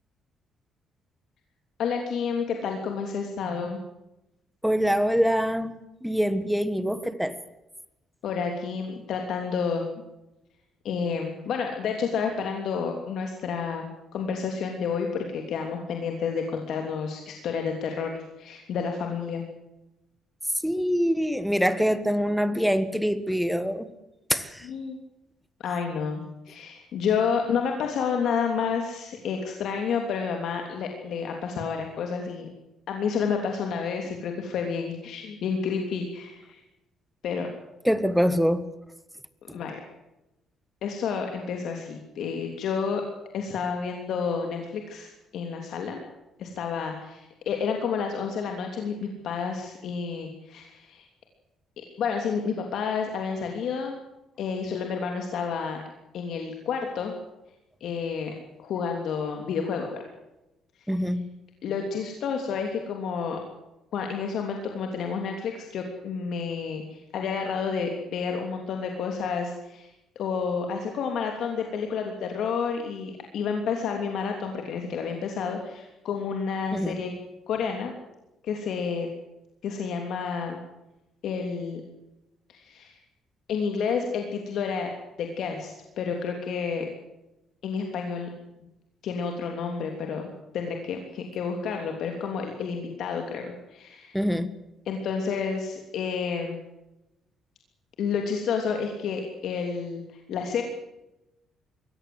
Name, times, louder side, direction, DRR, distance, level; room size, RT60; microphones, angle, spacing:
voice 1, 1.8-3.8 8.2-9.8 10.8-19.4 24.6-25.0 25.6-32.5 32.9-36.6 37.2-37.5 39.5-39.8 40.8-43.0 43.3-46.0 46.4-51.0 51.8-54.0 54.4-55.8 56.1-57.1 57.8-58.3 58.6-60.0 61.6-63.4 63.9-69.9 70.1-77.1 77.5-77.9 78.4-79.1 79.6-80.6 81.2-81.8 82.5-83.0 83.5-84.9 85.2-86.9 87.6-88.3 89.0-90.3 90.5-94.2 94.8-96.6 98.0-100.6, left 6 dB, 65° left, 3 dB, 3.1 m, -30 dB
voice 2, 4.6-7.3 20.6-23.9 24.3-24.6 37.8-38.7 60.9-61.2 76.7-77.0 94.1-94.5, equal, ahead, 12 dB, 1.5 m, -24 dB
23.0 x 17.5 x 7.9 m, 0.95 s
cardioid pair, 140°, 0 cm